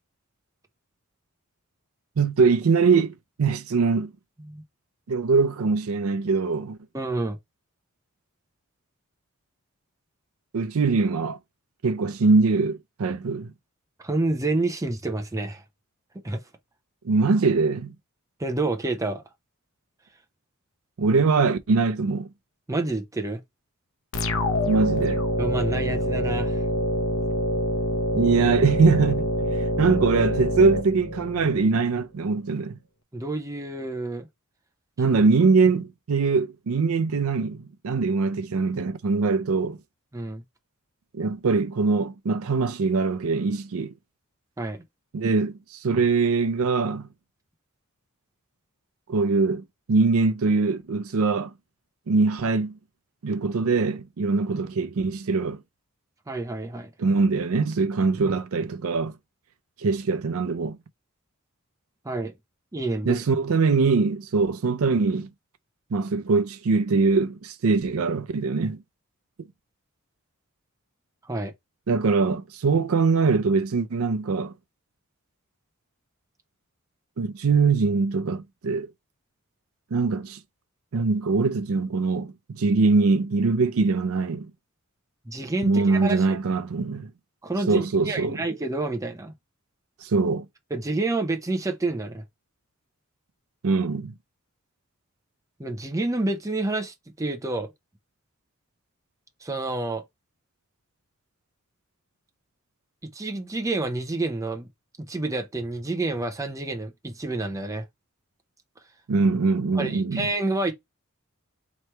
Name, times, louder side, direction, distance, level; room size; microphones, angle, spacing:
voice 1, 2.2-4.1 5.1-6.8 10.5-11.4 11.8-13.5 17.0-17.9 21.0-22.3 24.7-25.2 28.1-32.8 35.0-39.8 41.1-43.9 45.1-47.1 49.1-51.5 52.1-52.8 53.2-55.6 57.0-59.1 59.8-60.8 63.1-65.3 65.9-68.8 71.9-74.5 77.2-78.9 79.9-80.4 80.9-84.5 85.6-87.1 87.7-88.4 90.0-90.5 93.6-94.1 109.1-110.3, right 4 dB, 75° right, 0.5 m, -22 dB
voice 2, 6.9-7.4 14.0-15.6 16.2-16.4 18.4-19.2 22.7-23.4 25.4-26.6 33.1-34.3 40.1-40.4 44.6-44.8 56.3-56.9 62.0-62.3 62.7-63.2 71.2-71.5 85.3-86.4 87.4-89.3 90.7-92.2 95.6-97.7 99.4-100.0 103.0-104.7 105.1-107.9 109.7-110.7, right 2 dB, 15° right, 0.6 m, -28 dB
sound 1, 24.1-31.6, equal, 70° left, 0.8 m, -26 dB
3.2 x 3.1 x 4.3 m
head